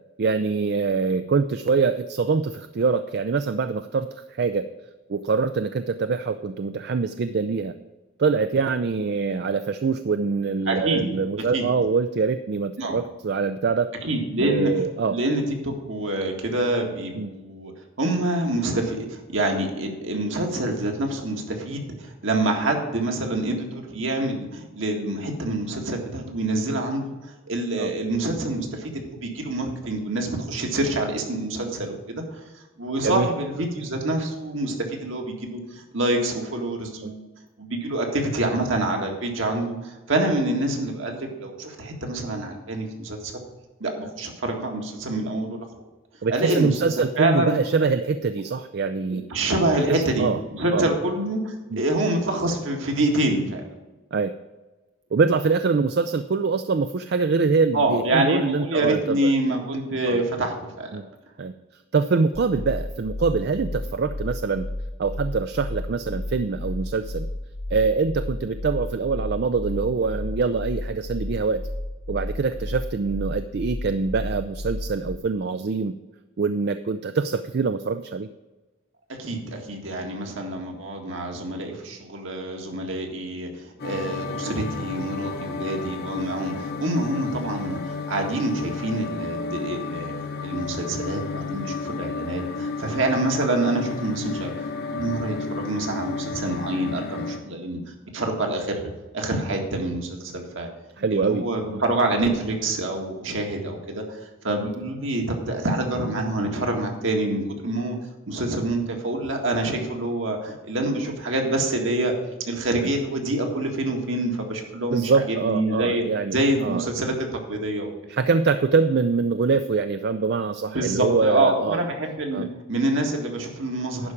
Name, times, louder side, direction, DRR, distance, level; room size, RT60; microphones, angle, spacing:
voice 1, 0.2-4.1 4.4-4.7 5.1-7.7 8.2-13.9 14.4-15.2 17.2-17.3 27.8-27.9 33.0-33.3 37.0-37.1 46.2-49.2 49.9-50.4 50.7-50.9 51.7-51.8 54.1-54.3 55.1-59.3 60.1-60.2 60.9-61.1 61.4-61.5 61.9-64.7 65.0-67.3 67.7-71.7 72.1-76.0 76.4-78.3 101.0-101.4 101.7-101.8 114.9-116.4 116.6-116.9 118.1-121.8 122.3-122.5, right 4 dB, 55° right, 11 dB, 0.4 m, -24 dB
voice 2, 10.7-11.0 11.5-11.6 12.8-13.0 14.0-14.7 15.1-17.7 18.0-27.2 27.5-32.4 32.8-37.3 37.6-43.3 43.8-45.7 46.3-47.6 49.1-50.3 50.5-53.6 57.7-61.0 79.2-90.1 90.4-94.5 94.9-97.8 98.1-98.9 99.1-100.7 101.1-104.2 104.4-108.0 108.3-112.1 112.4-116.0 116.3-117.9 120.6-124.1, right 1 dB, 70° right, 2 dB, 1.9 m, -26 dB
sound 1, 62.3-75.2, left 1 dB, 25° left, 0.5 m, -32 dB
sound 2, 83.8-97.4, left 4 dB, 50° left, 1.0 m, -32 dB
11.0 x 4.9 x 7.1 m, 1.1 s
head